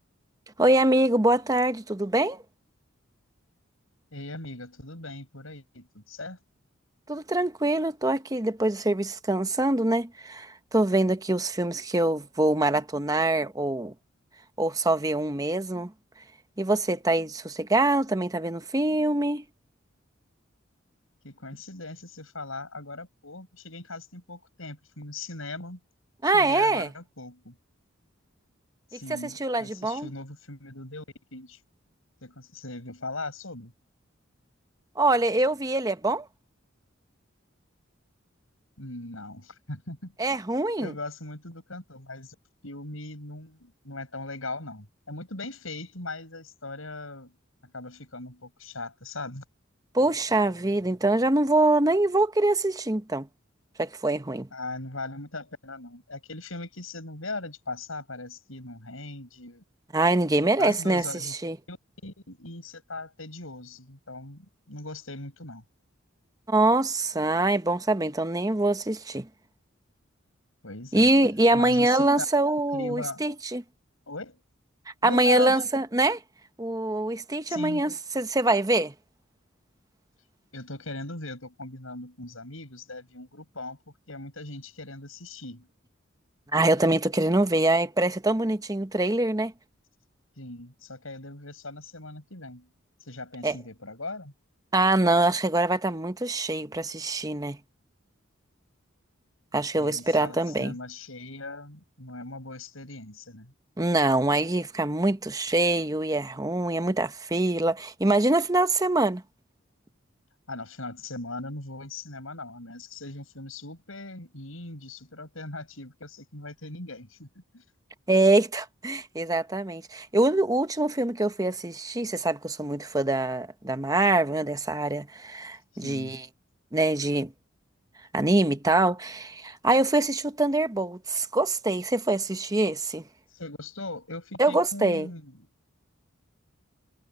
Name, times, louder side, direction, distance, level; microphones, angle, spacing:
voice 1, 0.6-2.4 7.1-13.9 14.6-15.9 16.6-19.4 26.2-26.9 29.4-30.1 35.0-36.3 40.2-40.9 49.9-53.3 53.8-54.5 59.9-61.0 61.4-61.6 66.5-69.3 70.9-73.6 75.0-76.2 76.6-78.9 86.5-89.5 93.4-93.6 94.7-97.6 99.5-100.7 103.8-109.2 118.1-126.3 126.7-127.3 128.1-133.0 134.4-135.1, right 2 dB, 15° right, 0.9 m, -24 dB
voice 2, 4.1-6.4 21.2-25.8 26.2-27.6 28.9-31.0 31.3-31.6 32.2-33.7 38.8-40.1 40.8-42.4 42.6-47.3 47.6-49.4 54.5-59.6 60.6-61.4 61.7-61.8 62.0-65.6 70.6-71.1 71.5-72.3 72.7-73.2 74.1-74.4 75.0-75.6 77.5-77.8 80.5-83.8 84.1-85.7 90.4-92.7 93.1-94.3 99.8-103.5 110.5-117.6 125.7-126.2 133.3-135.4, left 2 dB, 80° left, 7.4 m, -39 dB
head